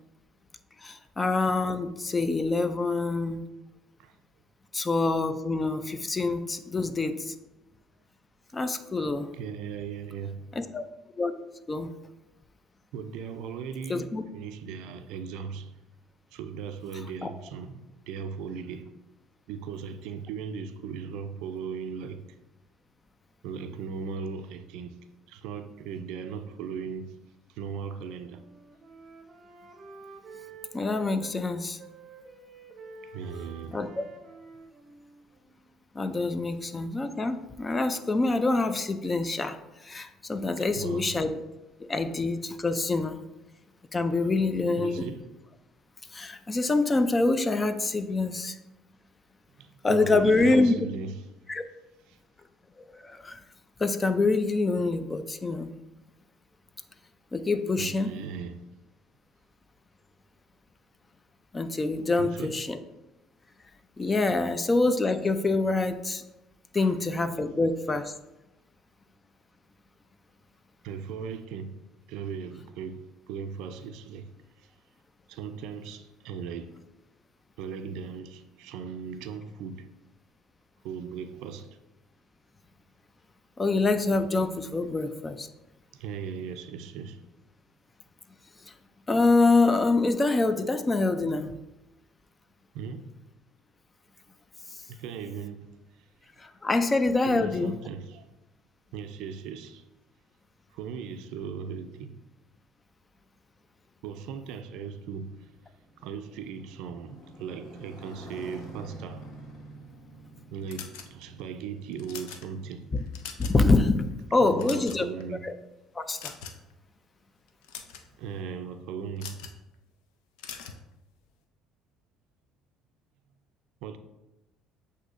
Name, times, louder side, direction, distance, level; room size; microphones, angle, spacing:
voice 1, 0.8-3.5 4.7-7.3 8.5-9.3 10.5-10.8 11.2-11.3 11.7-11.9 13.9-14.2 17.2-17.3 30.7-31.8 33.7-34.0 35.9-41.4 41.9-43.2 43.9-45.1 46.1-48.6 49.8-50.8 51.5-51.6 52.9-53.4 53.8-55.7 57.3-58.1 61.5-62.8 64.0-66.2 66.7-68.1 83.6-85.5 89.1-91.5 96.4-97.8 113.4-115.0 115.4-115.5 116.0-116.4, left 3 dB, 20° left, 0.4 m, -26 dB
voice 2, 9.3-10.5 12.9-15.7 16.3-18.9 19.5-22.2 23.4-25.0 25.3-27.1 27.5-28.4 33.0-33.8 40.6-41.1 44.8-45.3 49.6-51.2 52.1-52.2 57.8-58.6 62.2-62.6 66.7-67.0 70.8-71.8 72.1-74.7 75.3-76.7 77.6-79.9 80.8-81.8 85.9-87.2 92.7-93.2 94.9-95.7 97.3-98.3 98.9-99.8 100.7-102.2 104.0-105.5 106.0-109.3 110.5-112.9 114.4-115.5 118.2-119.4 123.8-124.0, right 6 dB, 80° right, 0.4 m, -38 dB
Wind instrument woodwind instrument, 27.9-31.4 31.8-35.8, right 4 dB, 35° right, 0.7 m, -50 dB
Motorcycle, 104.9-114.1, right 2 dB, 60° left, 1.5 m, -48 dB
sound 1, 110.7-111.4 111.9-112.4 113.0-113.7 114.0-114.1 114.5-115.2 116.2-116.7 117.5-118.1 119.2-119.6 120.4-120.8, left 7 dB, 90° left, 0.5 m, -41 dB
7.8 x 2.7 x 2.5 m
supercardioid pair, 95°, 0 cm